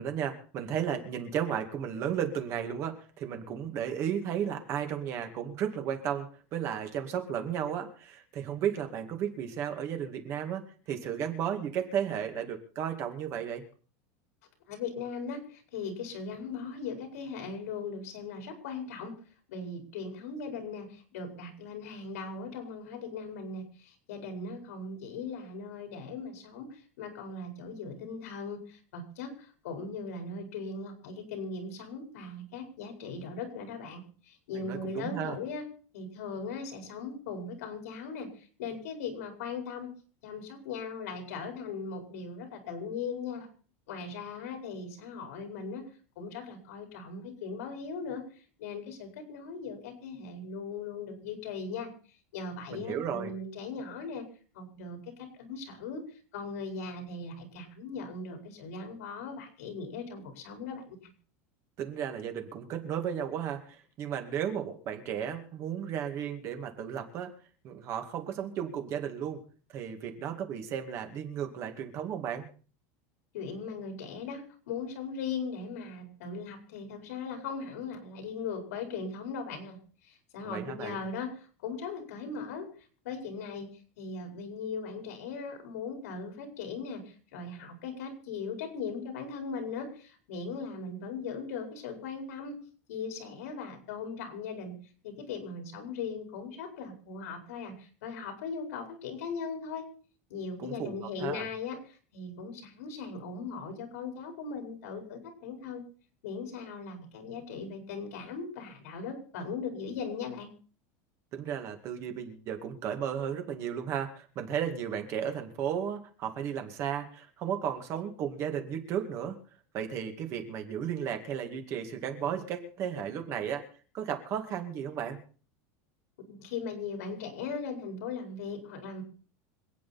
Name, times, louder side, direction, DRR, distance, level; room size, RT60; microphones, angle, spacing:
voice 1, 0.0-13.6 34.5-35.4 52.7-53.3 61.8-67.3 67.6-69.4 69.7-72.5 80.4-81.0 100.6-100.9 101.2-101.5 111.3-119.4 119.7-123.6 123.9-125.2, right 8 dB, 35° right, 6 dB, 2.2 m, -34 dB
voice 2, 14.7-19.2 19.5-34.0 34.3-35.6 35.9-38.3 38.6-39.9 40.2-43.5 43.9-45.8 46.1-48.2 48.6-51.9 52.3-54.2 54.5-55.0 55.4-56.0 56.3-61.0 73.3-79.8 80.0-82.7 83.0-83.7 84.0-92.6 92.9-94.8 95.0-99.9 100.3-105.8 106.2-110.5 126.2-129.0, left 4 dB, 90° left, 3 dB, 5.1 m, -39 dB
26.0 x 9.1 x 4.3 m, 0.41 s
supercardioid pair, 165°, 8 cm